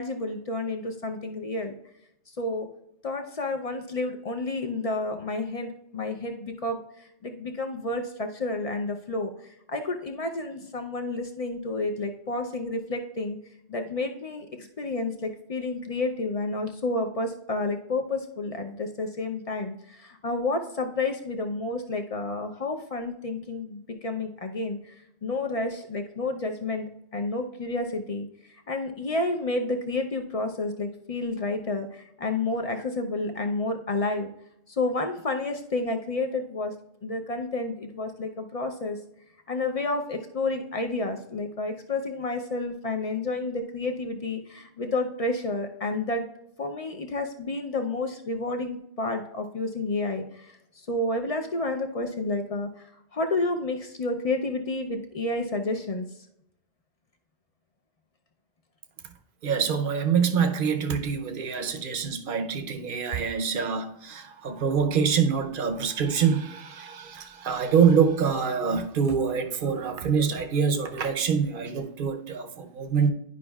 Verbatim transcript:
tangible turned into something real. So thoughts are once lived only in the my head. My head become like become word structural and the flow. I could imagine someone listening to it, like pausing, reflecting. That made me experience like feeling creative and also a pers- uh, like purposeful at just the same time. Uh, what surprised me the most, like uh, how fun thinking becoming again. No rush, like no judgment and no curiosity. And A I made the creative process like feel lighter and more accessible and more alive. So one funniest thing I created was the content. It was like a process and a way of exploring ideas, like uh, expressing myself and enjoying the creativity without pressure. And that for me, it has been the most rewarding part of using A I. So I will ask you another question, like, uh, how do you mix your creativity with A I suggestions? Yeah, so I mix my creativity with A I suggestions by treating A I as uh, a provocation, not a prescription. Uh, I don't look uh, to it for uh, finished ideas or direction. I look to it uh, for movement.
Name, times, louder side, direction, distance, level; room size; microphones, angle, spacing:
voice 1, 0.0-1.7 2.4-2.7 3.0-6.8 7.2-9.3 9.7-13.4 13.7-24.8 25.2-26.9 27.1-28.3 28.7-34.3 34.7-36.7 37.0-39.0 39.5-46.2 46.6-50.2 50.9-52.7 53.1-56.1, left 2 dB, 45° left, 0.5 m, -30 dB
voice 2, 59.4-73.1, right 6 dB, 55° right, 0.8 m, -25 dB
11.0 x 5.2 x 2.3 m
omnidirectional pair, 1.2 m